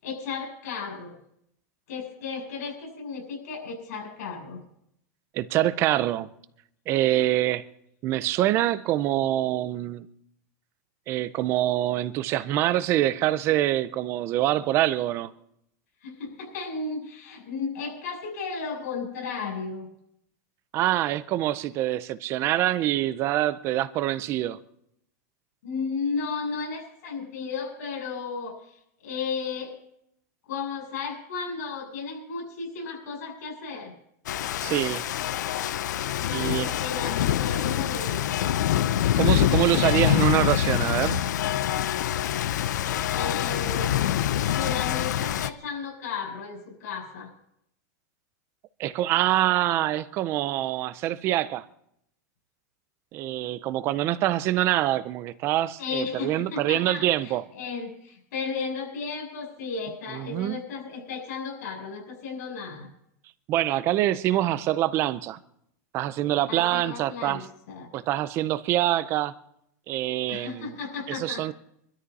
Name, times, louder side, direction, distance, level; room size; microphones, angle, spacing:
voice 1, 0.0-1.1 1.9-4.6 16.0-19.9 25.6-28.6 29.0-29.7 30.5-33.9 36.2-38.5 43.1-44.0 44.5-47.3 55.8-62.9 66.5-67.9 70.3-71.4, left 5 dB, 70° left, 7.6 m, -34 dB
voice 2, 5.3-6.3 6.9-7.6 8.0-10.1 11.1-15.3 20.7-24.6 34.6-35.0 36.3-36.7 39.2-41.3 48.8-51.6 53.1-57.5 60.1-60.6 63.5-65.4 65.9-67.4 67.9-69.3 69.9-70.7 71.1-71.5, right 14 dB, 25° right, 0.6 m, -25 dB
Rain, 34.3-45.5, left 11 dB, 85° left, 0.7 m, -25 dB
24.0 x 13.0 x 4.2 m
supercardioid pair, 170°, 9 cm